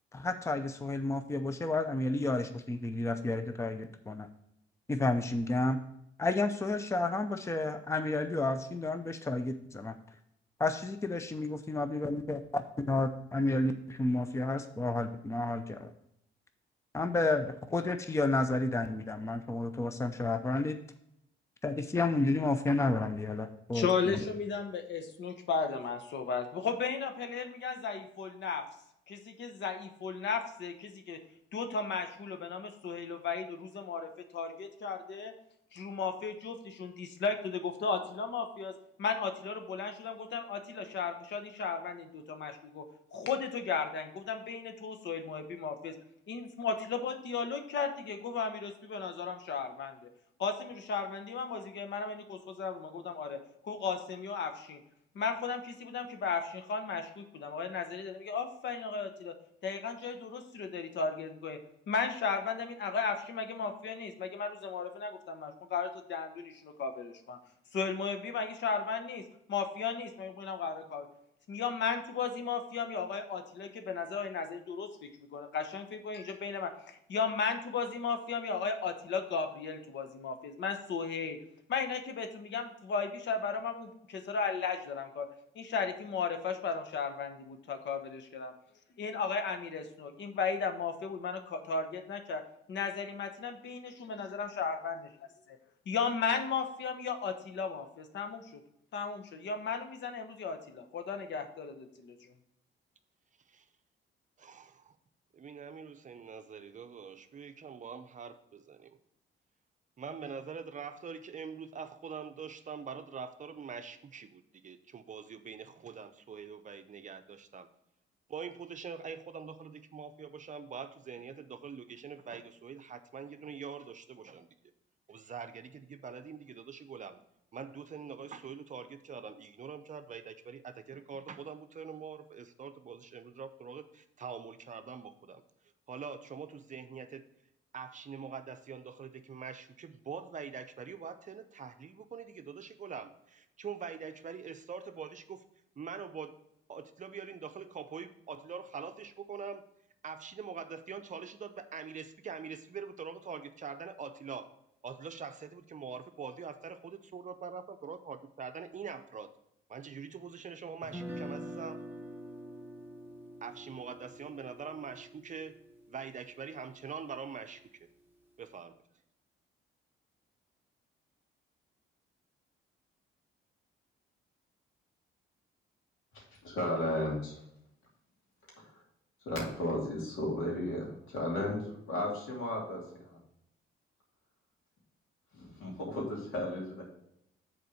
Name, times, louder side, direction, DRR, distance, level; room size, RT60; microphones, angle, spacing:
voice 1, 0.1-4.3 4.9-5.8 6.2-9.9 10.6-15.9 16.9-20.8 21.6-24.2, left 2 dB, 15° left, 9 dB, 0.6 m, -31 dB
voice 2, 23.7-28.7 29.1-31.2 31.5-35.3 35.7-42.8 43.1-46.0 46.3-50.0 50.4-53.4 53.6-54.8 55.1-59.4 59.6-61.6 61.9-67.4 67.7-69.2 69.5-71.1 71.5-81.4 81.7-85.3 85.5-88.5 89.0-92.4 92.7-95.1 95.9-98.6 98.9-102.2, left 5 dB, 65° left, 7 dB, 1.0 m, -35 dB
voice 3, 104.4-104.9 105.3-109.0 110.0-117.7 118.3-124.5 125.1-127.2 127.5-135.4 135.9-137.2 137.7-145.4 145.8-146.3 146.7-149.6 150.0-154.5 154.8-159.3 159.7-161.8 163.4-165.5 165.9-167.6 168.4-168.7, right 6 dB, 40° right, 9 dB, 0.6 m, -44 dB
Guitar, 160.8-166.9, equal, 10° right, 1.1 m, -46 dB
voice 4, 176.1-177.3 178.5-178.8 179.2-183.2 185.3-186.8, left 1 dB, 85° left, -2 dB, 2.7 m, -35 dB
6.7 x 4.4 x 6.3 m, 0.76 s
cardioid pair, 90°, 20 cm